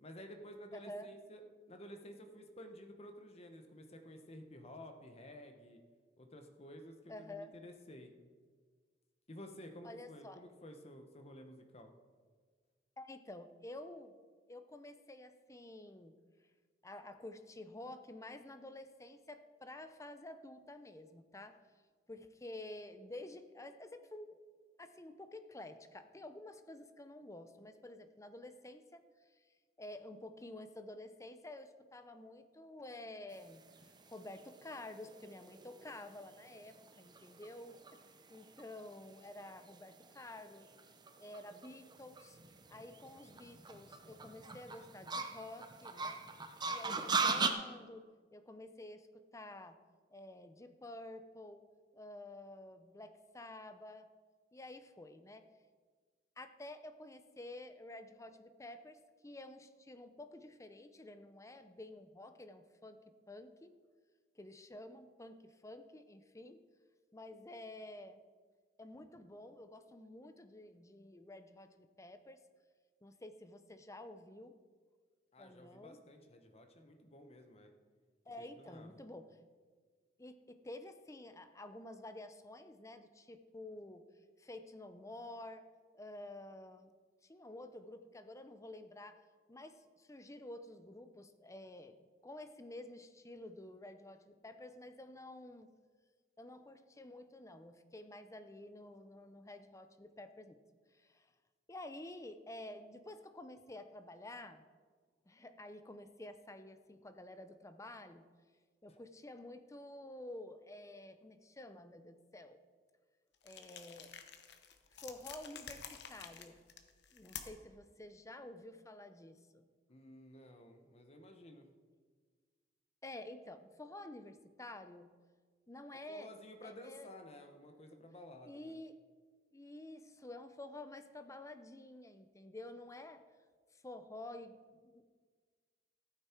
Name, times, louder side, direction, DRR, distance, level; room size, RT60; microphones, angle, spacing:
voice 1, 0.0-1.4 1.7-5.8 6.2-8.1 9.3-11.9 75.3-77.7 78.6-78.9 108.9-109.0 119.9-121.7 125.9-128.7, left 1 dB, 35° left, 5 dB, 1.1 m, -53 dB
voice 2, 0.7-1.1 7.1-7.5 9.8-10.4 13.0-14.1 14.5-16.1 16.8-21.6 22.1-24.4 24.8-29.0 29.8-33.6 34.1-37.8 38.3-40.7 41.2-42.4 42.7-46.2 46.7-49.8 50.1-51.6 51.9-54.1 54.5-55.5 56.4-63.7 64.4-66.6 67.1-68.2 68.8-72.4 73.0-74.5 75.4-76.0 78.3-79.3 80.2-84.1 84.4-85.7 85.9-86.9 87.2-89.2 89.5-92.0 92.2-95.7 96.4-100.6 100.9-101.3 101.7-104.6 105.3-108.2 108.8-112.6 113.4-114.1 114.9-116.7 117.1-119.7 123.0-125.1 125.7-126.3 126.6-127.1 128.4-128.9 129.5-133.2 133.7-135.0, left 1 dB, 15° left, 9 dB, 0.7 m, -50 dB
sound 1, 33.6-47.5, right 4 dB, 25° right, 0.7 m, -40 dB
Bone crushneck twist, 113.4-117.7, left 8 dB, 65° left, 1.0 m, -51 dB
14.5 x 9.3 x 4.5 m, 1.5 s
head